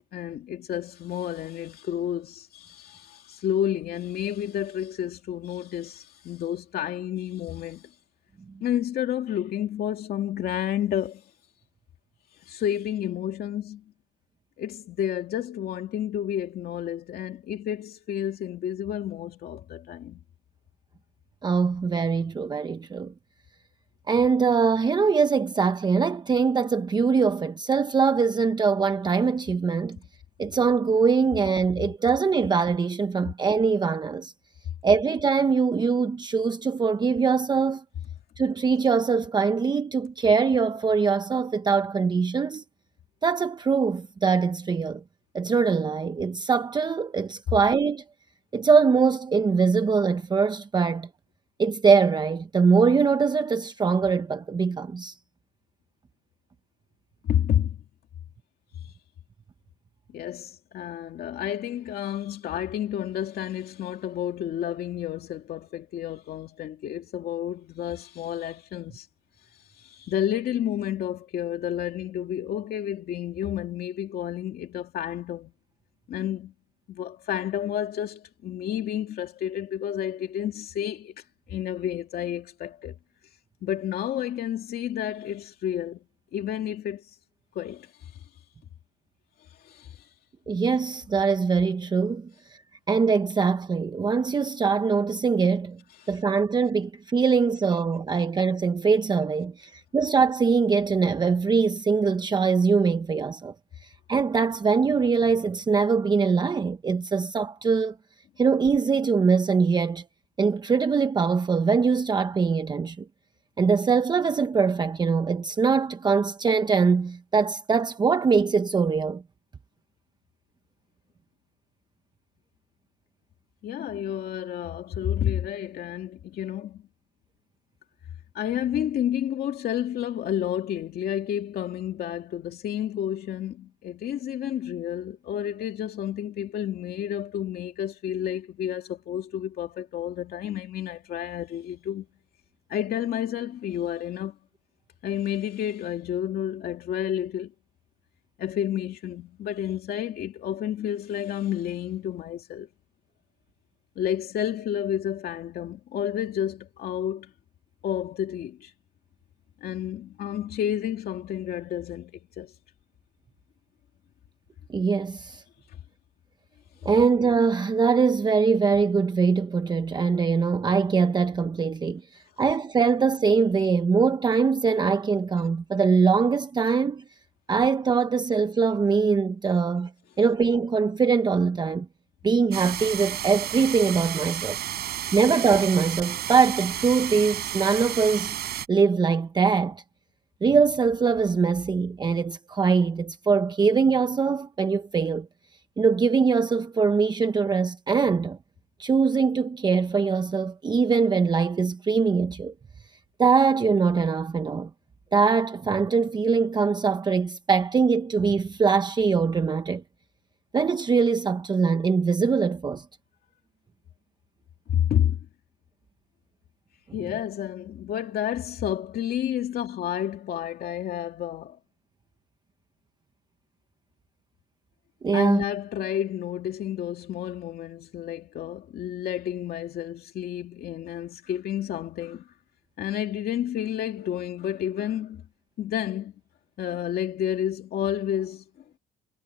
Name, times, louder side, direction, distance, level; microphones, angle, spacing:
voice 1, 0.0-7.9 8.6-11.2 12.4-13.8 14.6-20.2 57.3-57.8 58.8-58.9 60.1-69.1 69.7-75.5 76.1-76.5 76.9-81.2 81.5-83.0 83.6-86.0 86.3-87.1 87.6-88.1 89.6-90.1 96.0-96.1 123.6-126.8 128.3-142.1 142.7-144.4 145.0-147.5 148.4-152.7 154.0-157.3 157.8-158.7 159.6-162.5 184.9-185.2 214.7-215.2 216.9-221.6 225.1-232.2 232.8-235.2 235.6-236.1 236.6-238.4, left 10 dB, 55° left, 2.3 m, -30 dB
voice 2, 21.4-23.1 24.1-30.0 30.4-34.3 34.8-37.8 38.4-42.6 43.2-45.0 45.3-48.0 48.5-51.1 51.6-55.2 90.5-92.6 92.9-95.8 96.1-103.5 103.8-107.9 108.4-110.0 110.4-113.0 113.6-119.2 164.7-165.4 166.8-177.0 177.5-179.9 180.2-181.9 182.2-184.6 185.1-188.3 188.7-189.8 190.4-195.3 195.8-198.4 198.8-202.5 203.2-204.7 205.1-209.8 210.5-212.8 225.0-225.4, right 5 dB, 20° right, 0.8 m, -22 dB
sound 1, 182.5-188.7, right 11 dB, 60° right, 4.5 m, -32 dB
cardioid pair, 140°, 19 cm